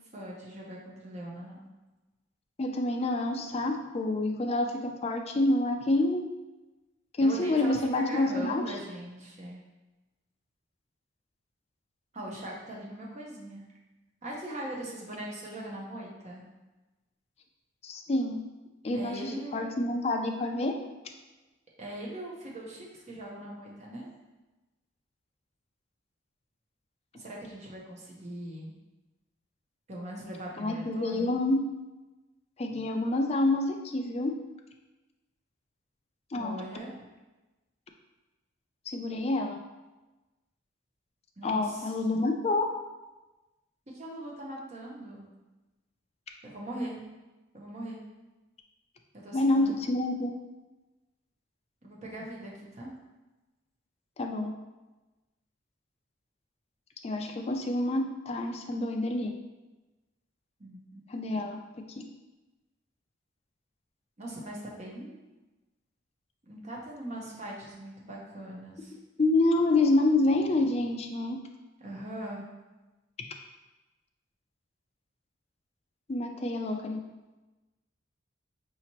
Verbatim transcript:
fã de jogar contra o leão, não. Eu também não, é um saco. E quando ela fica forte, não há quem, quem segura. Você bate mais forte. Gente. Ó, o Chaco tá ali no meu coisinha. Ai, que raiva desses bonecos só jogando a moita. Sim. E é nossos suportes não tá ali pra ver? É ele ou o Fiddlesticks que joga na moita, né? Será que a gente vai conseguir pelo menos levar a primeira Ai, peguei, um... peguei algumas almas aqui, viu? Ó. Olha. Segurei ela. Nossa. Ó, a Lulu matou. O que, que a Lulu tá matando? Eu vou morrer. Eu vou morrer. Eu tô Mas não, tô te segurando. Eu vou pegar a vida aqui, tá? Tá bom. Eu acho que eu consigo matar essa doida ali. Uhum. Cadê ela? Aqui. Nossa, mas tá bem... Não tá tendo umas fights muito bacanas. Não, eles não vêm na gente, né? Aham. Uhum. Matei a louca ali.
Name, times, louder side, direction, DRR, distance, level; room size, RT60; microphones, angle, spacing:
voice 1, 0.1-1.7 7.2-9.6 12.1-13.6 14.2-16.5 18.9-19.7 21.8-24.1 27.1-28.7 29.9-31.4 36.4-37.0 41.4-42.2 43.9-45.3 46.4-47.0 47.5-48.0 49.1-49.8 51.8-52.9 60.6-61.3 64.2-65.2 66.5-68.9 71.8-72.4, right 1 dB, 35° right, -3 dB, 0.9 m, -40 dB
voice 2, 2.6-6.3 7.2-8.6 17.8-18.4 18.8-20.8 30.6-31.6 32.6-34.3 36.3-36.5 38.9-39.6 41.4-42.6 49.3-50.3 54.2-54.5 57.0-59.3 61.1-61.6 62.0-62.1 69.2-71.4 76.1-77.0, left 2 dB, 30° left, 3 dB, 0.4 m, -27 dB
4.9 x 2.8 x 3.0 m, 1.1 s
head